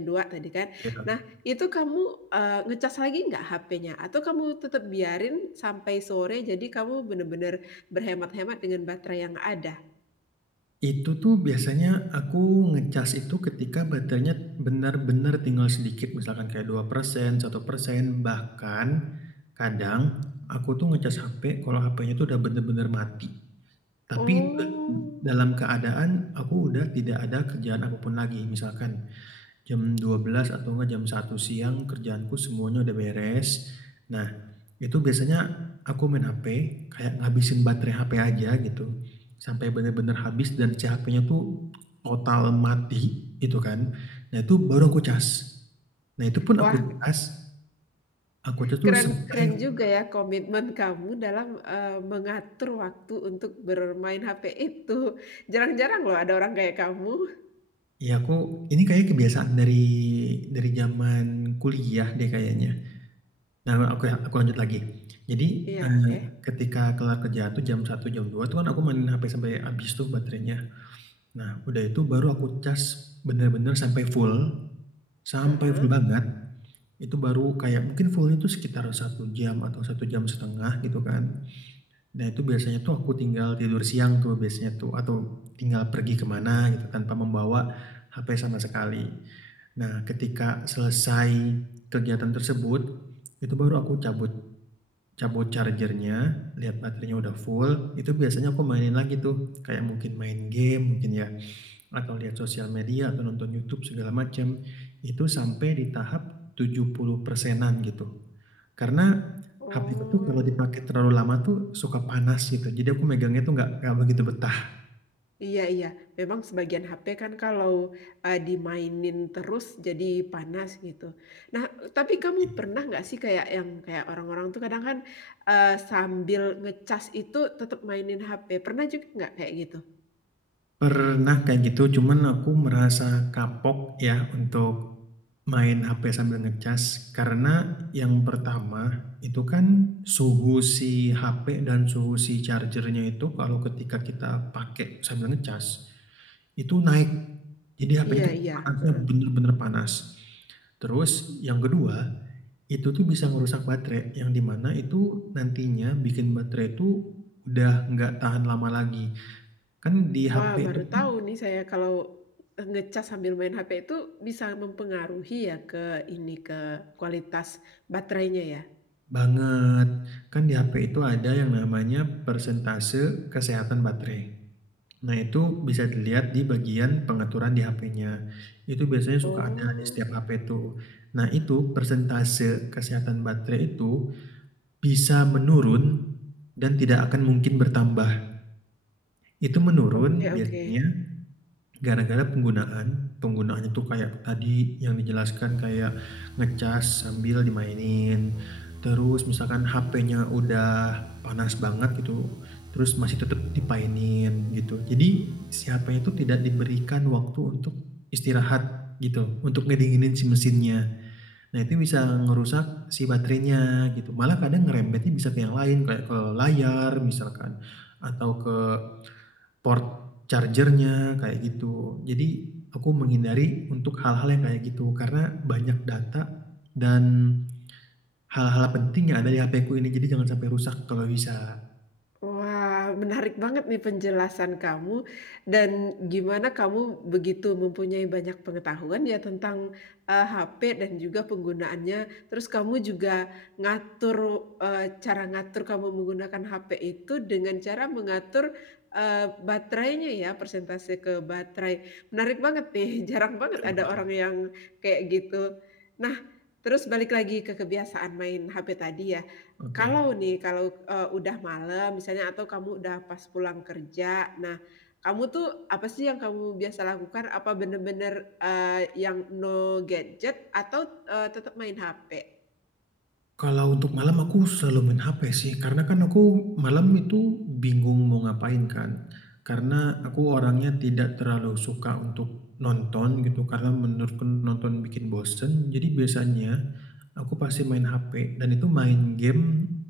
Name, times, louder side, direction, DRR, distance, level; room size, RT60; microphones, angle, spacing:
voice 1, 0.0-9.8 24.1-25.2 46.6-46.8 48.8-57.4 65.7-66.3 75.5-75.9 109.6-110.5 115.4-129.8 148.1-149.1 160.3-162.1 162.6-168.7 179.2-180.0 189.9-190.8 232.2-255.6 256.0-256.2 256.6-259.4 259.7-264.6 265.0-272.3, left 3 dB, 55° left, 17 dB, 0.9 m, -28 dB
voice 2, 10.8-19.0 19.6-20.2 20.5-23.3 24.1-33.6 34.1-34.3 34.8-35.5 35.9-38.9 39.4-41.6 42.0-43.1 43.4-45.4 46.2-47.3 48.4-49.5 58.0-62.7 63.7-64.8 65.3-66.2 66.4-71.1 71.3-72.9 73.2-74.5 75.3-76.2 77.0-81.7 82.1-85.3 85.6-91.6 91.9-92.8 93.5-94.3 95.2-99.4 99.7-106.2 106.6-108.1 108.8-109.2 109.7-109.8 110.1-114.7 130.8-134.7 135.5-145.8 146.2-146.3 146.7-147.1 147.8-148.3 148.6-150.4 150.8-152.1 152.7-157.0 157.5-159.4 159.8-161.0 169.1-174.3 175.0-180.7 181.1-184.0 184.8-186.0 186.6-188.2 189.4-190.9 191.8-202.3 202.7-203.3 203.7-205.3 205.5-207.7 208.1-208.6 209.0-210.9 211.5-212.6 212.9-219.1 219.6-219.8 220.3-222.4 222.8-226.3 226.7-227.4 228.3-231.6 259.6-259.9 273.4-279.0 279.5-282.3 282.6-286.6 287.2-289.7, right 1 dB, 80° right, 6 dB, 2.4 m, -24 dB
sound 1, 195.5-207.0, right 1 dB, 20° right, 1.3 m, -41 dB
26.0 x 21.0 x 7.9 m, 0.75 s
head